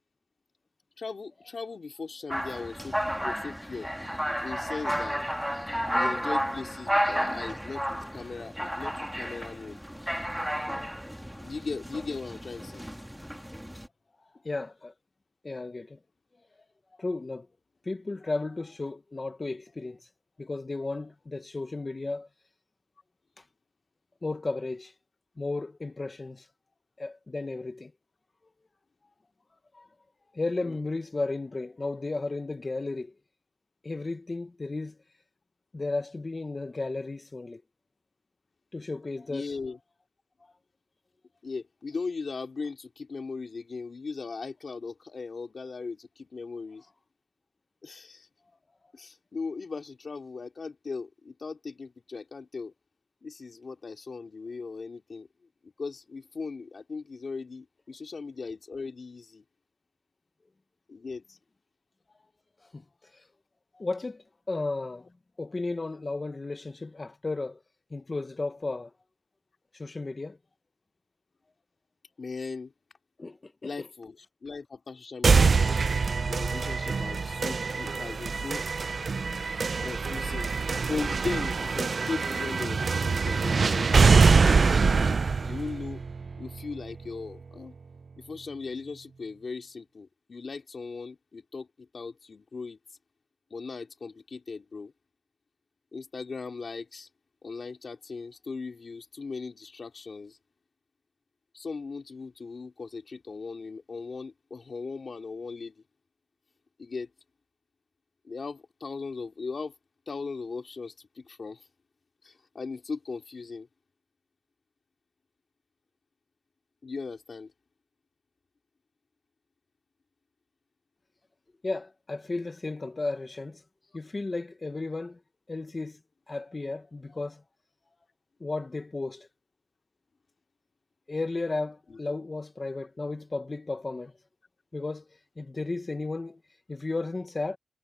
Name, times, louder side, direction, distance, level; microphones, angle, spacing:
voice 1, 1.0-3.0 3.2-3.9 4.4-5.3 5.9-9.8 11.4-12.8 30.6-30.8 39.3-39.8 41.4-46.9 47.8-48.3 48.9-52.7 53.2-55.3 55.6-59.4 60.9-61.4 72.2-72.7 73.6-74.2 74.4-75.6 76.2-78.6 79.8-80.5 80.8-86.0 86.4-87.7 88.2-92.8 93.5-94.9 95.9-97.1 97.4-100.4 101.5-105.7 106.8-107.1 108.2-109.7 110.1-111.7 112.2-113.7 116.8-117.5 131.9-132.0, left 4 dB, 65° left, 3.0 m, -38 dB
sound 1, 2.3-13.9, equal, ahead, 1.9 m, -32 dB
voice 2, 14.2-14.9 15.4-16.0 17.0-17.5 17.8-20.1 20.4-22.3 23.4-23.5 24.2-25.0 25.4-26.5 27.0-27.9 29.7-29.9 30.3-33.1 33.8-35.0 35.7-37.6 38.7-39.6 40.4-40.5 62.6-63.3 63.7-65.1 65.4-67.6 67.9-68.9 69.7-70.4 73.2-73.9 121.6-123.6 123.9-125.2 125.5-126.0 126.3-127.4 128.4-129.3 131.1-134.1 134.7-137.6, left 3 dB, 40° left, 0.8 m, -34 dB
sound 2, 75.2-87.2, right 4 dB, 70° right, 0.4 m, -24 dB
wide cardioid pair, 100°, 0 cm